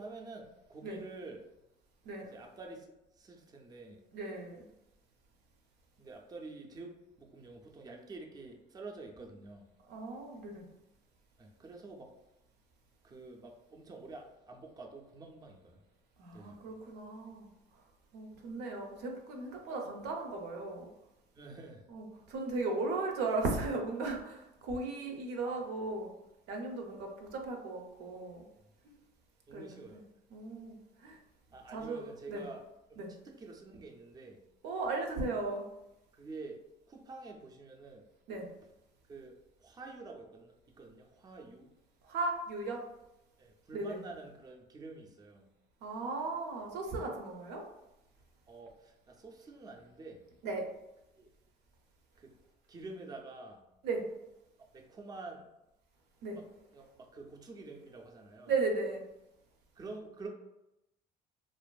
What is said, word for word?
하면은 고개를 네. 이제 앞다리 쓰실 텐데. 네. 근데 앞다리 제육볶음용은 보통 얇게 이렇게 썰어져 있거든요. 아, 네네. 네, 그래서 막 그 막 엄청 오래 안 볶아도 금방금방 익어요. 아, 네. 그렇구나. 어, 좋네요. 제육볶음 생각보다 간단한가 봐요. 네. 어, 전 되게 어려울 줄 알았어요. 뭔가 고기이기도 하고 양념도 뭔가 복잡할 것 같고. 너무 쉬워요. 오. 아, 아니면 제가 네. 치트키로 쓰는 게 있는데. 오, 알려주세요. 그게 쿠팡에 보시면은 네. 그 화유라고 있거든요. 화유. 화유요? 네, 불맛 나는 그런 기름이 있어요. 아, 소스 같은 건가요? 어, 나 소스는 아닌데. 네. 그 기름에다가 네. 매콤한 네. 막 그 고추기름이라고 하잖아요. 네네네. 그런 그런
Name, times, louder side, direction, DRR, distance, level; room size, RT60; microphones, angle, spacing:
voice 1, 0.0-1.4 2.2-4.0 6.0-9.7 11.4-12.1 13.0-15.8 16.3-16.8 21.3-21.9 25.4-25.6 29.5-30.0 31.5-32.6 32.9-34.4 36.1-36.6 36.9-38.1 39.1-41.7 43.4-45.5 48.5-50.2 51.2-51.3 52.2-52.3 52.7-53.6 54.6-55.4 56.3-56.4 56.7-58.5 59.8-60.3, right 3 dB, 25° right, 1 dB, 0.4 m, -48 dB
voice 2, 4.1-4.6 9.9-10.7 16.2-17.8 18.1-20.9 21.9-26.1 26.5-28.4 29.5-30.0 30.3-31.2 31.7-32.5 33.0-33.1 34.6-35.7 38.3-38.5 42.0-42.8 43.7-44.0 45.8-47.6 50.4-50.6 53.8-54.0 56.2-56.4 58.5-59.0, right 3 dB, 85° right, 2 dB, 0.6 m, -36 dB
2.5 x 2.5 x 2.2 m, 0.91 s
cardioid pair, 110°, 17 cm